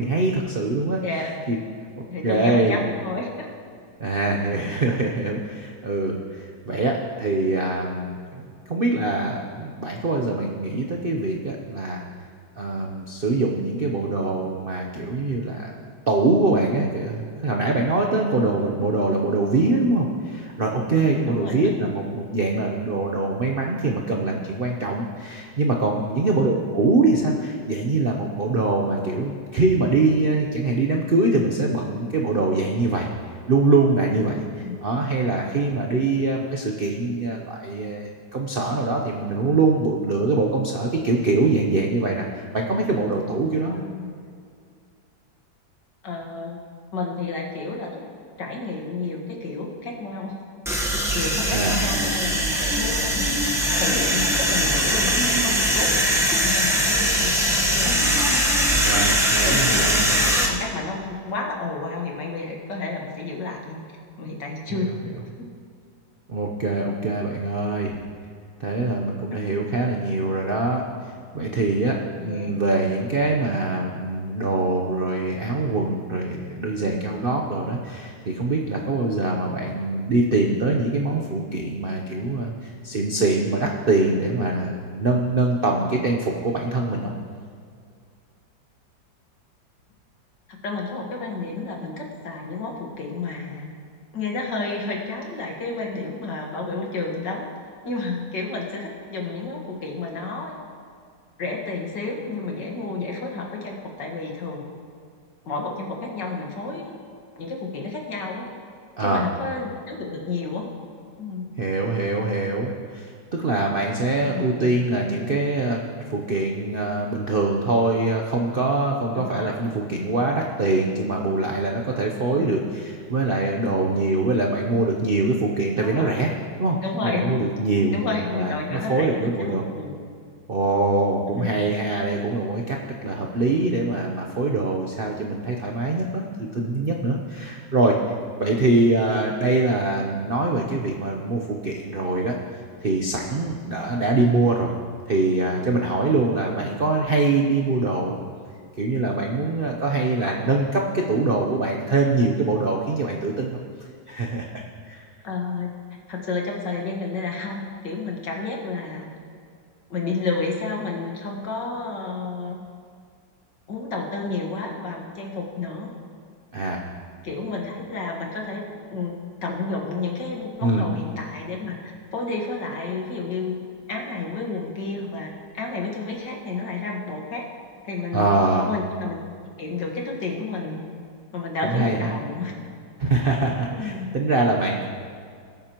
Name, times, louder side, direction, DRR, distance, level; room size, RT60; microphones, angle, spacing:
voice 1, 0.0-1.6 2.2-2.8 4.0-12.0 12.6-15.7 16.1-33.1 33.5-43.8 51.5-51.8 58.8-60.2 66.3-68.0 68.6-70.8 71.3-72.0 72.2-87.1 109.0-109.2 111.6-126.3 126.6-126.8 127.0-127.9 128.3-129.6 130.5-138.1 138.4-142.4 142.8-144.7 145.1-148.2 148.8-153.6 154.1-155.0 166.5-166.8 170.6-170.9 178.1-178.7 181.6-182.1 183.0-184.9, right 2 dB, 50° right, 0 dB, 0.6 m, -23 dB
voice 2, 1.0-1.3 2.1-3.5 18.3-18.5 21.2-21.7 26.4-26.8 34.6-34.8 43.8-44.1 46.0-46.6 46.9-47.9 48.4-50.3 51.1-53.3 53.7-58.0 59.4-63.8 64.2-64.9 72.2-72.6 90.6-93.7 94.1-97.5 97.8-100.6 101.4-104.7 105.5-107.0 107.4-108.5 109.0-110.7 111.2-111.5 114.3-114.9 119.1-119.6 122.3-122.5 125.8-126.2 126.8-127.4 127.9-130.0 131.3-131.6 136.6-136.8 150.2-150.4 155.2-155.7 156.1-159.1 159.9-162.6 163.7-165.9 167.2-168.6 168.9-171.8 172.1-173.6 173.9-177.4 177.8-178.3 178.6-179.2 179.6-180.8 181.3-182.5 183.7-184.1, left 3 dB, 65° left, 0 dB, 2.2 m, -30 dB
sound 1, 50.7-60.5, equal, ahead, 0.8 m, -21 dB
20.0 x 8.8 x 3.0 m, 2.2 s
omnidirectional pair, 2.1 m